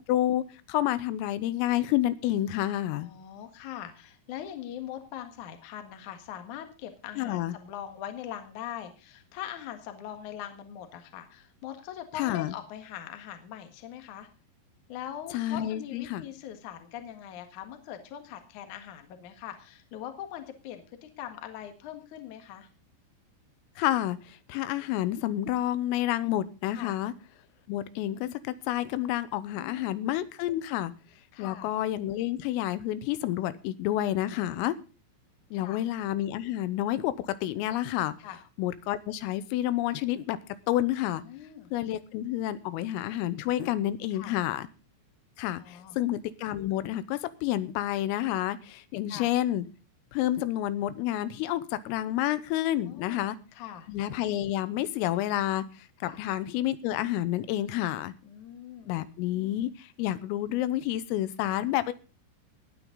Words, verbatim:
รูเข้ามาทำร้ายได้ง่ายขึ้นนั่นเองค่ะอ๋อค่ะแล้วอย่างนี้มดบางสายพันธุ์นะคะสามารถเก็บอาค่หารสำะรองไว้ในรังได้ถ้าอาหารสำรองในรังมันหมดอะค่ะมดก็จะต้องค่ะเร่งออกไปหาอาหารใหม่ใช่ไหมคะแล้วใช่มดมันมีใช่ค่ะ วิธีสื่อสารกันยังไงอะคะเมื่อเกิดช่วงขาดแคลนอาหารแบบนี้ค่ะหรือว่าพวกมันจะเปลี่ยนพฤติกรรมอะไรเพิ่มขึ้นไหมคะค่ะถ้าอาหารสำรองในรังหมดนะค่ะคะมดเองก็จะกระจายกำลังออกหาอาหารอืมมากขึ้นค่ะแล้วค่ะก็ยังเร่งขยายพื้นที่สำรวจอีกด้วยนะคะแล้วค่ะเวลามีอาหารน้อยกว่าปกติเนี่ยล่ะค่ะค่ะมดก็จะใช้ฟีโรโมนชนิดแบบกระตุ้นค่ะอืมเพื่อเรียกเพื่อนๆออกไปหาอาหารช่วยกันนั่นเองค่ะค่ะค่ะอ๋อซึ่งพฤติกรรมมดอะค่ะก็จะเปลี่ยนไปนะคะอย่างเช่นค่ะเพิ่มจำนวนมดงานที่ออกจากรังมากขึ้นอ๋อนะคะ ค่ะและพยายามไม่เสียเวลากับค่ะทางที่ไม่เจออาหารนั่นเองค่ะอืม แบบนี้อยากรู้เรื่องวิธีสื่อสารแบบ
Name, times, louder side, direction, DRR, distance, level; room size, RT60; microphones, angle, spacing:
voice 1, 0.1-0.4 0.7-3.1 7.2-7.6 12.2-12.5 15.3-16.3 23.8-27.1 27.7-30.9 31.4-34.8 35.5-38.1 38.6-40.4 40.7-41.2 41.7-44.7 45.4-49.7 50.1-53.4 53.9-55.6 56.0-58.1 58.9-61.9, left 13 dB, 85° left, 14 dB, 3.5 m, -29 dB
voice 2, 2.9-14.3 14.9-22.7 26.7-27.0 29.6-30.0 31.3-31.7 34.2-34.5 35.5-35.8 38.2-38.4 41.1-41.7 44.1-44.3 45.6-46.0 48.2-48.4 49.1-49.3 52.8-53.9 56.0-56.2 58.2-58.9, left 10 dB, 60° left, 7 dB, 2.2 m, -42 dB
19.5 x 9.2 x 3.9 m, 0.33 s
omnidirectional pair, 5.9 m